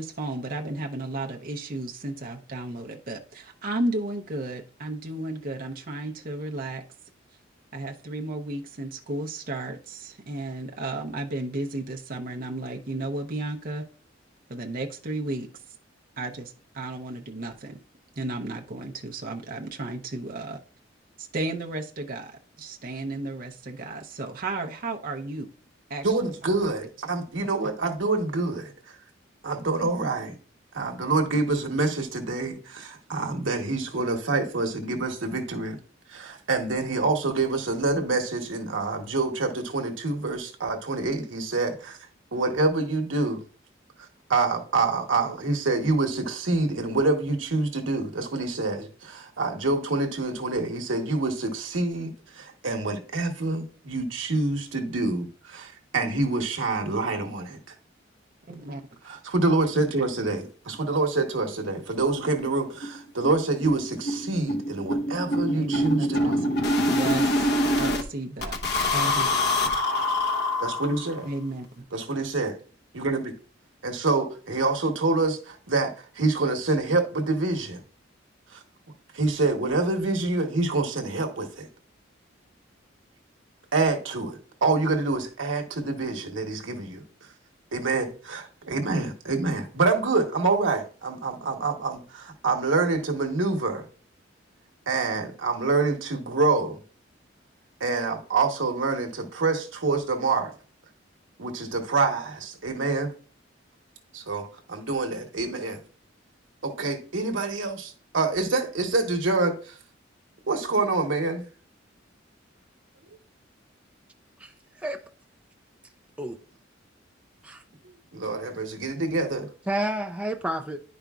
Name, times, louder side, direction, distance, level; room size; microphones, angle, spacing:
voice 1, 0.0-6.8 7.7-13.9 14.5-15.5 16.2-17.8 18.2-20.6 21.2-25.5 25.9-26.1 26.4-26.6 58.5-58.8 65.5-67.5 67.8-68.6 68.9-69.3 71.2-71.8, right 2 dB, 45° right, 0.7 m, -33 dB
voice 2, 26.0-28.7 29.4-30.3 30.7-35.8 36.1-42.0 42.3-43.4 44.3-57.6 59.0-66.4 70.6-71.3 71.9-72.6 72.9-73.3 73.8-77.8 78.5-78.6 79.1-81.7 83.7-87.0 87.7-93.8 94.9-96.8 97.8-100.5 101.4-103.1 104.1-105.8 106.6-109.5 110.5-111.4 118.1-119.5, right 3 dB, 80° right, 1.1 m, -26 dB
sound 1, 61.2-61.3 61.6-61.7 62.0-62.1 62.4-62.6 62.8-68.0 68.4-71.2, left 1 dB, 55° left, 1.0 m, -25 dB
voice 3, 114.8-115.1 116.2-116.4 117.4-117.6 119.7-120.8, right 1 dB, 5° right, 0.4 m, -30 dB
10.0 x 5.0 x 2.4 m
head